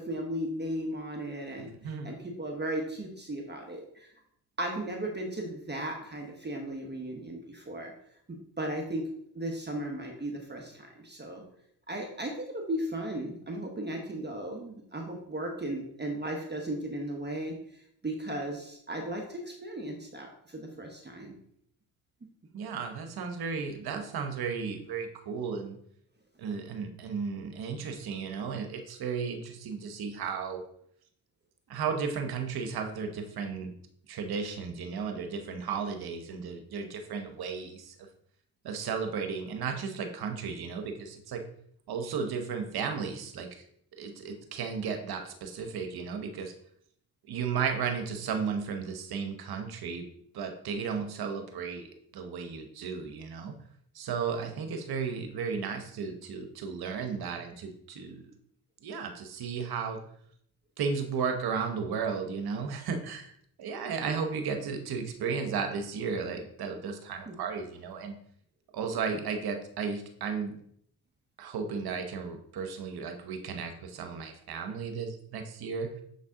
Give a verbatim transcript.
family name on it, and, mm. and people are very cutesy about it. I've never been to that kind of family reunion before, but I think this summer might be the first time. So I, I think it'll be fun. I'm hoping I can go. I hope work and, and life doesn't get in the way, because I'd like to experience that for the first time. Yeah, that sounds very that sounds very very cool and and and, and interesting. You know, and it's very interesting to see how how different countries have their different traditions. You know, and their different holidays and their, their different ways of of celebrating, and not just like countries. You know, because it's like also different families. Like it it can get that specific. You know, because you might run into someone from the same country, but they don't celebrate the way you do, you know? So I think it's very, very nice to to to learn that and to to yeah, to see how things work around the world, you know? Yeah, I I hope you get to, to experience that this year, like tho- those kind of parties, you know? And also I, I get I I'm hoping that I can personally like reconnect with some of my family this next year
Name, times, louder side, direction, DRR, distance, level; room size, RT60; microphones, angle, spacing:
voice 1, 0.0-4.1 4.6-7.9 8.6-9.1 9.3-11.5 11.9-17.6 18.0-21.4 67.3-67.4 69.1-69.2, right 1 dB, 25° right, 1 dB, 1.2 m, -36 dB
voice 2, 1.6-2.1 22.5-25.8 26.4-30.6 31.7-33.7 34.1-38.1 38.6-41.4 41.9-43.6 44.0-46.5 47.3-50.1 50.3-53.5 53.9-58.2 58.8-60.0 60.8-63.3 63.6-68.2 68.7-70.6 71.4-75.9, right 6 dB, 75° right, 6 dB, 1.0 m, -34 dB
7.1 x 4.1 x 3.7 m, 0.68 s
cardioid pair, 65°, 38 cm